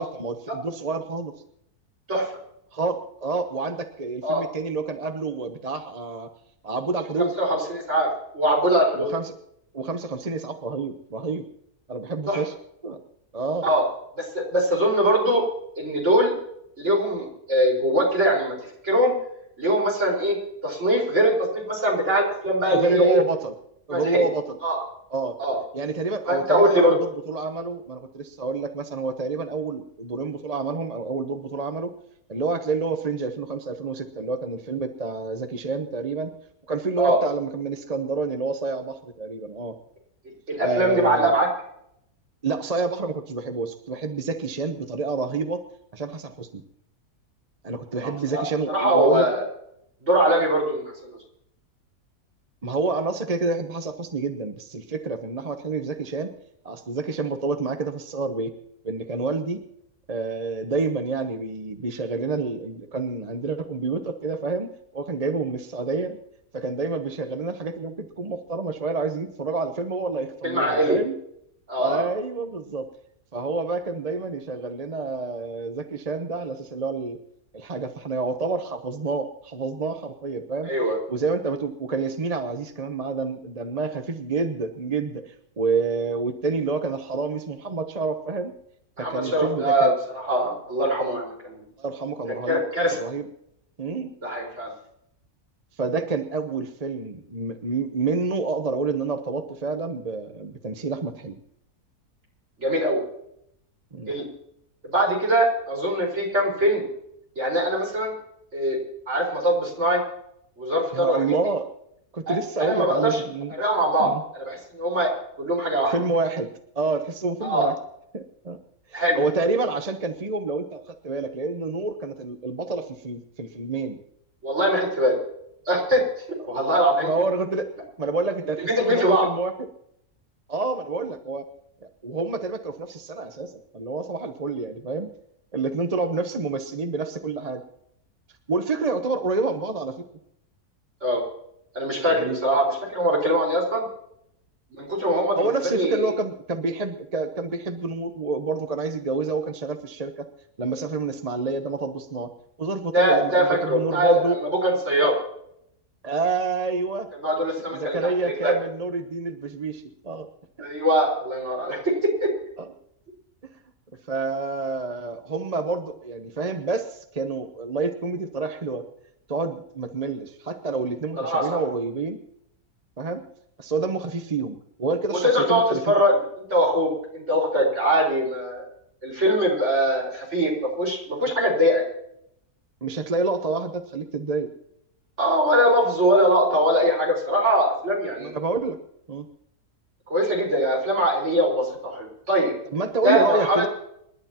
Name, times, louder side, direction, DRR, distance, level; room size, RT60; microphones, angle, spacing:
voice 1, 0.0-1.3 2.7-6.3 6.6-7.3 8.9-9.3 9.7-11.5 11.9-12.5 12.8-13.0 13.3-13.7 22.6-23.5 23.9-24.6 25.1-25.4 25.7-31.9 32.3-36.3 36.7-39.7 40.6-41.3 42.4-45.6 45.9-46.6 47.6-49.3 52.6-56.3 56.6-58.5 58.8-59.6 60.1-64.7 64.9-66.2 66.5-71.1 71.8-72.9 73.3-77.2 77.5-80.7 81.1-88.5 89.0-89.9 91.8-92.6 93.0-93.3 93.8-94.1 95.8-101.4 103.9-104.1 110.9-111.7 112.1-113.5 114.0-114.2 115.9-116.5 116.8-117.7 118.1-118.6 118.9-124.0 126.7-127.7 128.0-129.7 130.5-131.4 132.0-135.1 135.5-137.6 138.5-140.0 142.1-142.5 145.4-150.3 150.6-152.3 152.6-154.4 156.0-157.1 157.7-160.3 162.6-162.7 164.1-168.8 169.3-172.2 173.0-173.2 173.6-175.8 182.8-184.5 188.2-188.8 189.1-189.3 192.7-193.7, right 3 dB, 30° right, 6 dB, 0.9 m, -28 dB
voice 2, 7.4-9.1 12.3-12.4 13.6-13.8 14.2-15.4 15.8-16.3 16.8-18.5 18.8-19.2 19.6-20.4 20.6-23.2 23.9-24.2 24.6-24.8 25.4-25.6 26.3-27.0 37.0-37.2 40.5-41.5 48.0-49.4 50.0-50.9 70.4-71.0 71.7-72.1 80.7-81.0 89.0-91.6 92.5-93.0 94.2-94.7 102.6-103.0 104.1-104.3 104.8-106.9 107.4-108.1 108.5-108.8 109.1-110.0 110.6-111.2 112.3-113.2 113.6-115.1 115.4-115.9 117.4-117.7 118.9-119.2 124.4-125.2 125.7-126.0 126.5-127.1 128.7-129.3 141.0-141.2 141.8-143.9 144.7-146.1 152.9-154.3 154.6-155.2 157.2-158.5 160.6-162.3 171.2-171.6 175.1-176.2 176.5-178.6 179.0-181.8 185.2-188.4 190.1-192.5 193.0-193.7, equal, 45° right, -2 dB, 5.2 m, -22 dB
27.5 x 11.5 x 2.9 m, 0.75 s
omnidirectional pair, 1.6 m